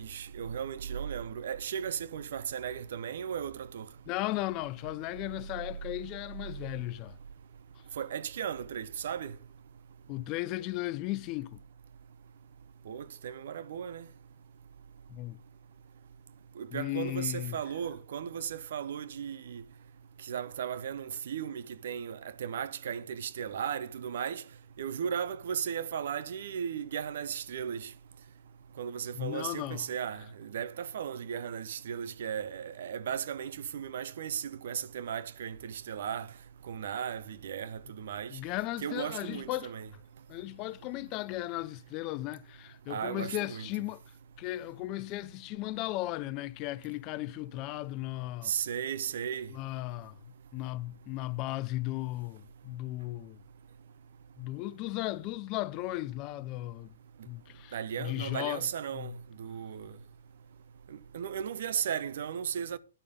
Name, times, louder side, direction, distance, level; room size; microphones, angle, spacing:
voice 1, 0.0-3.9 8.0-9.4 12.9-14.0 16.6-19.6 20.2-24.4 24.8-27.9 28.8-36.3 36.7-38.3 38.8-39.9 42.9-43.7 48.4-49.5 57.7-59.1 59.4-59.9 61.1-62.8, right 8 dB, 65° right, 0.8 m, -36 dB
voice 2, 4.1-7.2 10.1-11.6 15.1-15.4 16.7-17.6 29.1-29.8 38.3-39.7 40.3-44.0 44.4-48.5 49.5-50.2 50.5-53.4 54.4-56.9 57.3-58.7 58.9-59.1, left 18 dB, 35° left, 0.4 m, -36 dB
11.5 x 5.1 x 6.5 m
hypercardioid pair, 130°, 0 cm